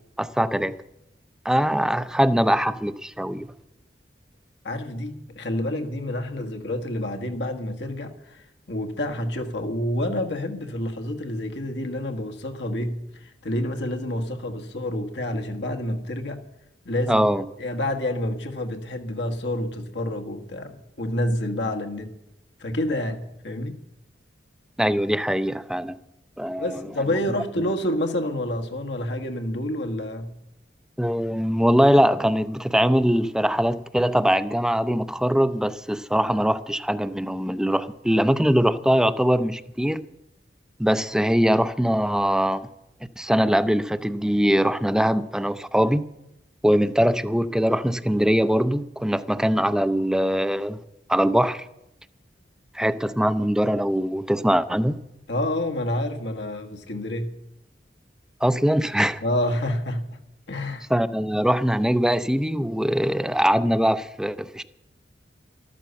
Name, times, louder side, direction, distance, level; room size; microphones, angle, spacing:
voice 1, 0.2-0.7 1.4-3.5 17.1-17.4 24.8-26.0 26.4-26.8 27.1-27.2 31.0-40.0 40.8-42.7 43.2-46.0 46.6-50.8 51.1-51.7 52.7-55.0 58.4-59.2 60.9-64.6, equal, 5° right, 0.5 m, -22 dB
voice 2, 4.6-16.5 16.8-17.3 17.6-22.1 22.6-23.8 26.6-30.4 55.3-57.3 59.2-60.2 60.5-60.9, left 1 dB, 80° left, 1.7 m, -28 dB
13.5 x 13.0 x 6.9 m
head